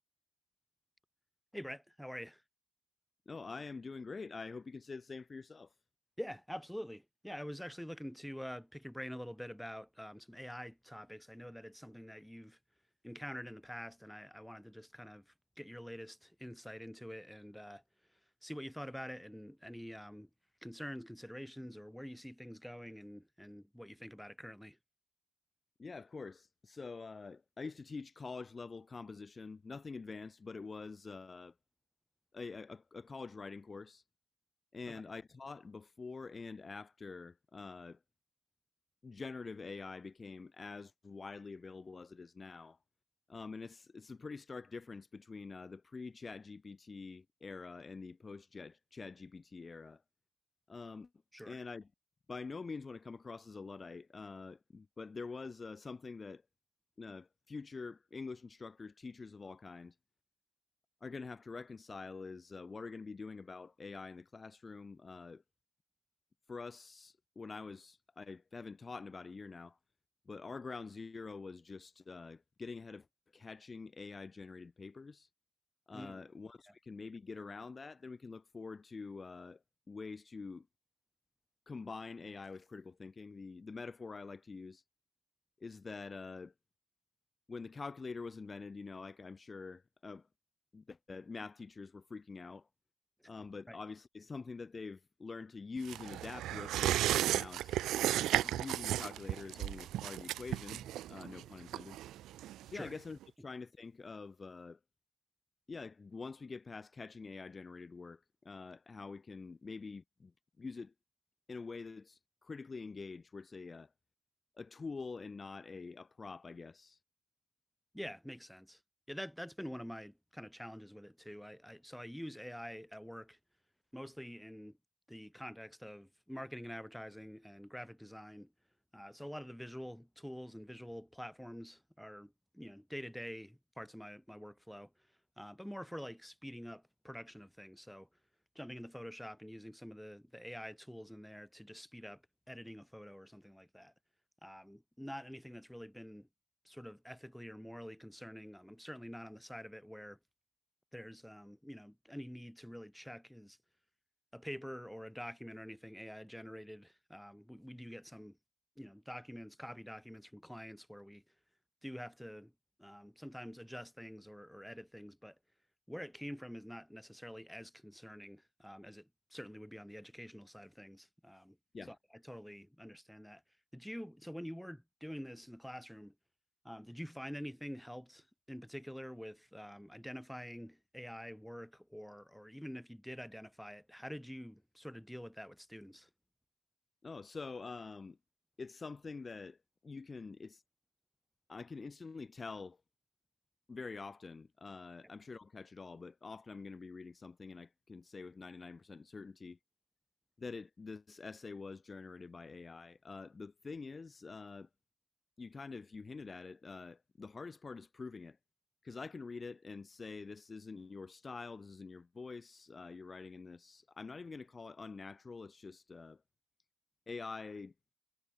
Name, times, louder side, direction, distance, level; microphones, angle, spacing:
voice 1, 1.5-2.4 6.2-12.6 13.0-17.8 18.4-20.3 20.6-24.8 34.9-35.0 51.3-51.6 75.9-76.2 76.7-76.8 93.2-93.3 93.7-93.8 102.7-102.9 117.9-118.8 119.1-123.4 123.9-124.8 125.1-128.5 128.9-134.9 135.4-138.1 138.6-142.2 142.5-143.9 144.4-146.3 146.7-150.2 150.9-153.6 154.3-158.4 158.8-161.2 161.8-162.5 162.8-165.4 165.9-171.6 171.9-173.4 173.7-176.1 176.6-186.1 195.0-195.1, equal, ahead, 3.5 m, -47 dB
voice 2, 3.3-5.7 25.8-31.5 32.3-34.0 34.7-38.0 39.0-42.8 43.3-50.0 50.7-51.1 51.5-51.9 52.3-56.4 57.0-60.0 61.0-65.4 66.5-69.8 70.3-73.1 73.3-75.3 75.9-79.6 79.9-80.7 81.7-84.8 85.6-86.5 87.5-90.3 90.7-92.7 93.3-97.8 98.4-102.0 102.6-104.8 105.7-110.3 110.6-110.9 111.5-113.9 114.6-117.0 171.7-172.0 187.0-188.2 188.6-189.6 189.8-190.6 191.5-192.8 193.7-199.6 200.4-204.7 205.4-208.4 208.8-216.2 217.1-217.7, left 4 dB, 30° left, 2.0 m, -46 dB
sound 1, 95.8-102.9 103.2-103.3, right 13 dB, 80° right, 0.4 m, -34 dB
cardioid pair, 90°, 0 cm